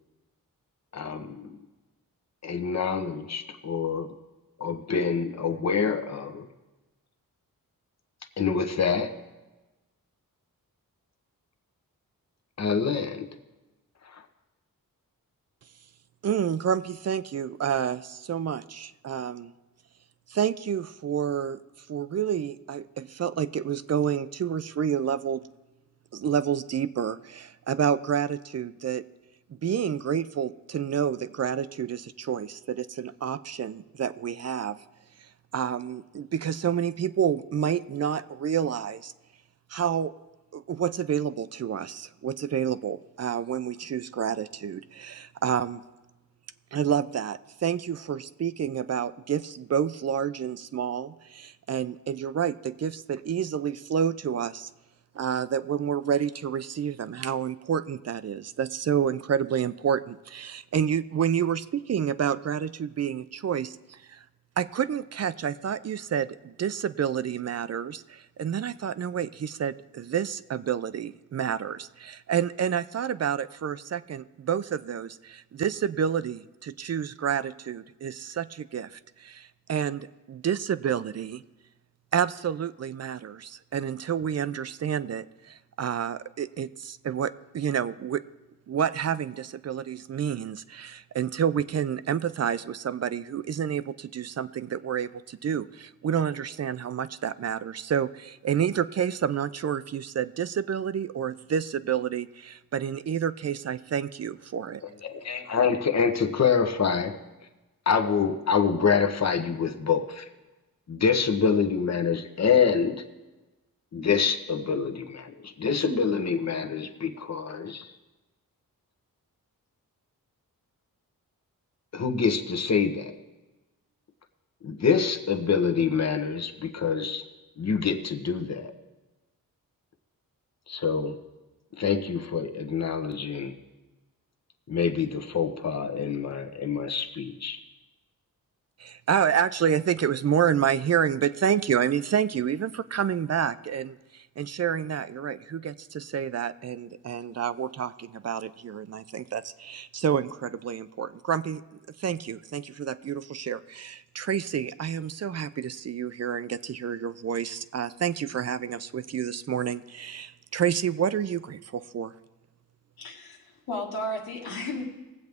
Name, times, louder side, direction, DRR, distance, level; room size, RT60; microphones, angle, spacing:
voice 1, 0.9-1.6 2.4-4.1 4.6-6.5 8.4-9.1 12.6-13.3 14.0-14.2 105.0-107.2 107.9-110.3 110.9-113.0 113.9-117.9 121.9-123.2 124.6-127.2 127.6-128.7 130.7-131.2 131.7-133.6 134.7-137.6, left 6 dB, 50° left, 7 dB, 1.0 m, -26 dB
voice 2, 16.2-19.5 20.3-21.6 21.9-25.4 26.1-29.0 29.5-34.8 35.5-39.1 39.7-40.1 40.5-45.8 46.7-54.7 55.1-64.2 64.6-81.4 82.1-88.2 88.7-104.8 138.8-151.6 152.0-162.1, right 8 dB, 50° right, 14 dB, 0.4 m, -29 dB
voice 3, 163.0-164.8, left 1 dB, 85° left, 0 dB, 1.7 m, -34 dB
19.0 x 7.8 x 3.5 m, 1.1 s
cardioid pair, 75°, 35 cm